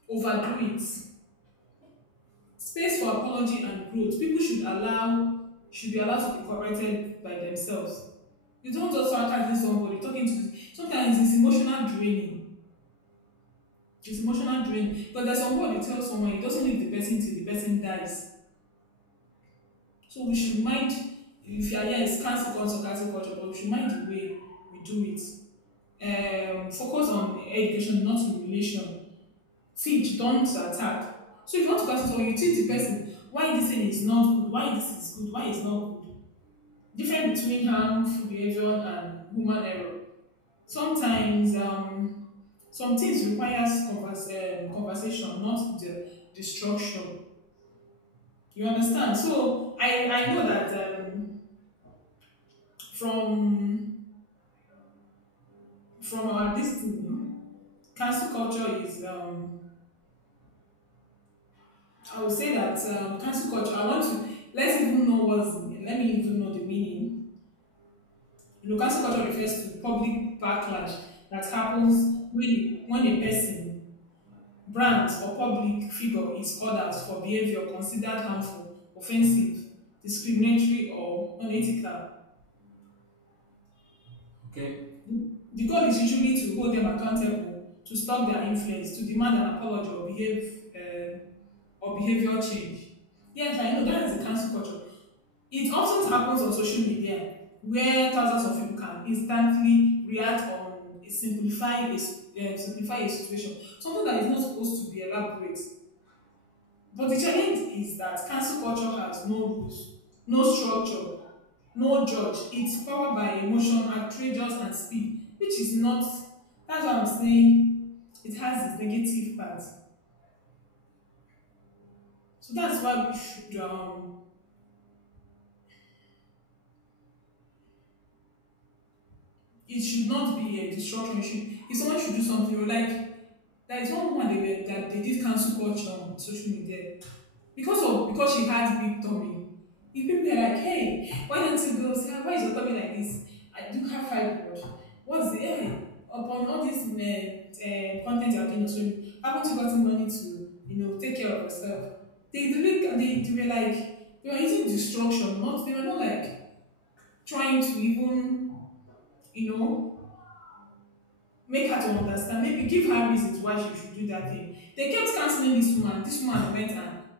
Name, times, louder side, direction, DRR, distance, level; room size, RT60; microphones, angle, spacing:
voice 1, 0.1-1.1 2.7-5.5 5.7-8.0 8.6-12.5 14.0-18.2 20.1-21.1 21.4-25.3 26.0-29.0 29.8-31.2 31.5-36.1 36.9-40.0 40.7-42.2 42.7-47.2 48.6-51.4 51.8-51.9 52.9-54.0 56.0-57.6 58.0-59.7 62.0-67.2 68.6-73.9 74.7-78.7 78.9-79.6 80.0-82.1 85.1-85.2 85.5-91.2 91.8-92.8 93.3-94.9 95.5-105.6 106.9-109.8 110.3-111.3 111.7-116.2 116.7-117.9 118.2-119.7 122.5-124.1 129.7-133.1 133.7-137.1 137.6-139.4 139.9-144.7 145.1-145.8 146.1-151.9 152.3-153.9 154.2-156.4 157.3-158.6 159.3-160.5 161.5-167.0, left 1 dB, 50° left, -5 dB, 1.2 m, -27 dB
voice 2, 55.5-56.0 67.8-67.9 68.3-68.7 71.5-71.9 74.3-74.7 82.6-82.8 84.1-84.2 84.5-84.8 91.0-91.4 93.2-93.4 121.8-121.9 139.8-139.9 160.6-160.7, right 1 dB, 60° right, -7 dB, 0.8 m, -46 dB
3.7 x 2.1 x 4.1 m, 0.83 s
omnidirectional pair, 2.1 m